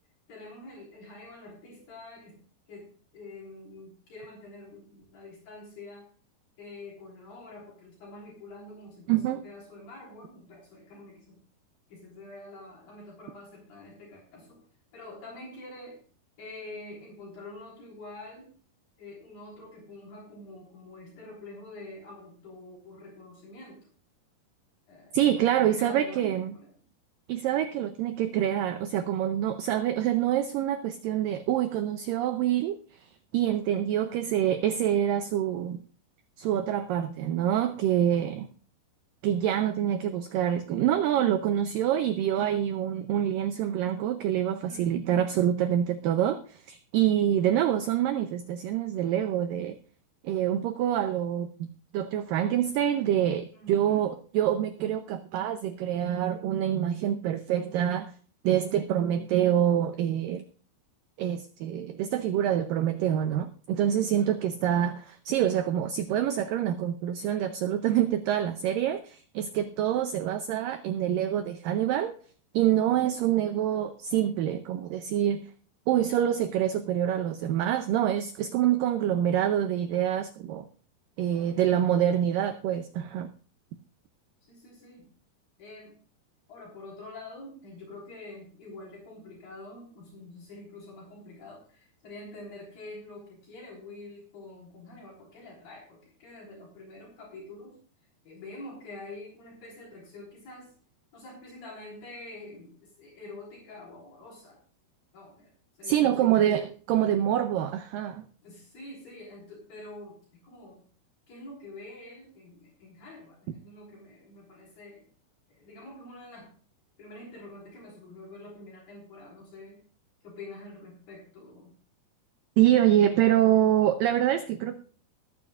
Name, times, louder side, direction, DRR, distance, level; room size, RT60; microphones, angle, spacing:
voice 1, 0.3-2.4 2.7-6.1 6.6-11.4 11.9-14.6 14.9-16.0 16.4-18.5 19.0-23.9 24.9-25.2 25.5-26.7 44.7-45.2 53.5-54.1 64.1-64.3 69.6-69.7 81.3-81.8 84.4-85.1 85.6-85.9 86.5-97.8 98.3-100.7 101.1-104.6 105.1-105.5 105.8-106.6 108.4-110.8 111.3-115.0 115.5-116.5 117.0-119.8 120.2-121.7 122.9-123.4, left 2 dB, 55° left, -3 dB, 5.3 m, -46 dB
voice 2, 9.1-9.4 25.1-26.5 27.3-32.8 33.3-35.8 36.4-38.5 39.2-49.8 50.2-51.5 51.9-58.1 58.4-60.5 61.2-72.1 72.5-75.5 75.9-80.7 81.2-83.3 105.8-108.2 122.6-124.7, right 11 dB, 75° right, 9 dB, 2.0 m, -26 dB
22.5 x 9.5 x 2.5 m, 0.44 s
omnidirectional pair, 4.8 m